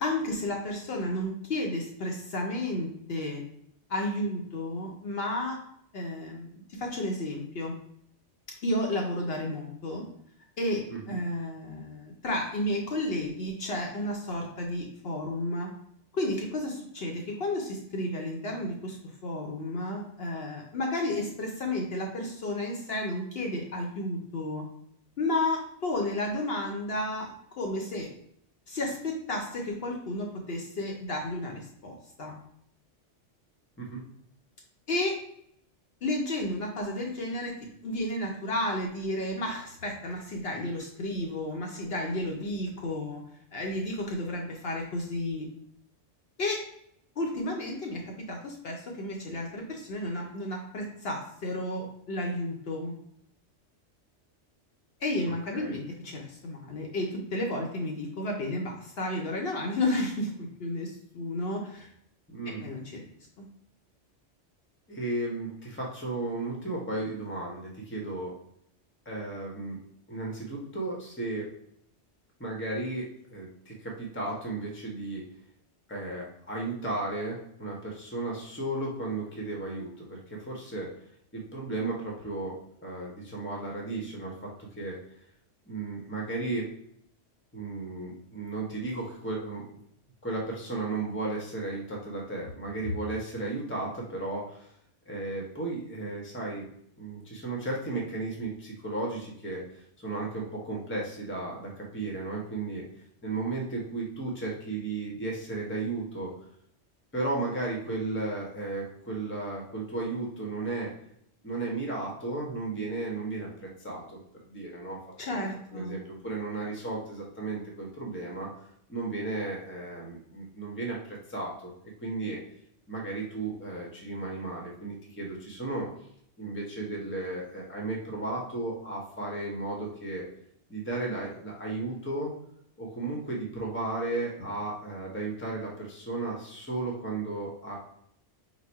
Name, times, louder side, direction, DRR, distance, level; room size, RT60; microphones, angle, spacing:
voice 1, 0.0-3.4 3.9-5.6 5.9-7.7 8.6-10.1 10.6-15.7 16.1-19.0 19.2-24.6 25.2-28.1 28.7-32.4 34.9-35.2 36.0-43.2 43.5-45.5 46.4-46.6 47.2-52.9 55.0-61.9 62.4-63.0 63.4-63.5 115.2-116.0, left 1 dB, 60° left, 1 dB, 0.9 m, -32 dB
voice 2, 62.3-62.6 64.9-68.3 69.1-69.8 70.1-71.5 72.4-75.2 75.9-80.9 81.3-85.0 85.7-86.7 87.5-89.8 90.2-94.7 95.1-96.7 97.0-102.8 103.2-106.3 107.1-110.9 111.4-114.2 114.4-115.4 115.7-118.5 118.9-121.7 122.0-122.4 122.9-125.9 126.4-130.3 130.7-132.3 132.8-137.8, right 2 dB, 10° left, -2 dB, 0.7 m, -34 dB
4.0 x 2.1 x 4.4 m, 0.70 s
omnidirectional pair, 1.2 m